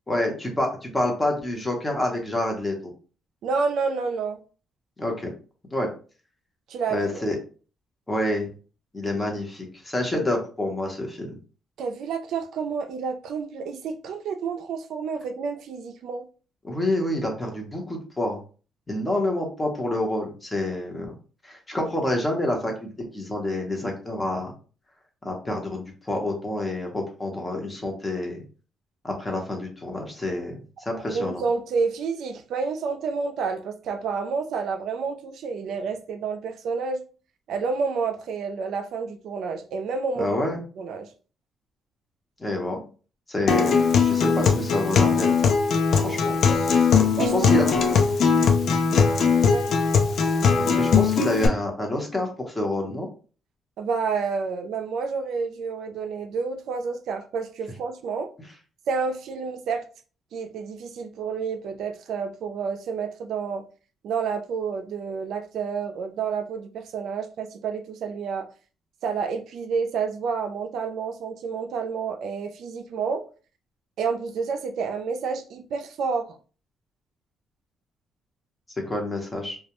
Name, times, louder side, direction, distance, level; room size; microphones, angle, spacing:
voice 1, 0.1-2.9 5.0-5.3 5.7-5.9 6.9-7.4 8.1-8.5 8.9-11.3 16.6-18.4 18.9-21.1 21.4-24.5 25.2-28.4 29.0-30.6 30.9-31.4 40.2-40.6 42.4-42.9 43.3-45.4 46.0-46.4 47.2-47.8 50.6-53.1 78.9-79.6, left 1 dB, 15° left, 0.8 m, -28 dB
voice 2, 3.4-4.4 6.7-7.2 11.8-16.3 31.1-37.0 37.5-40.4 40.8-41.1 47.1-47.7 49.5-49.8 53.8-58.3 58.9-59.8 60.3-63.6 64.0-68.5 69.0-73.2 74.0-76.4, right 5 dB, 75° right, 0.3 m, -29 dB
Acoustic guitar, 43.5-51.5, left 5 dB, 60° left, 0.4 m, -20 dB
2.2 x 2.1 x 2.9 m
cardioid pair, 110°, 0 cm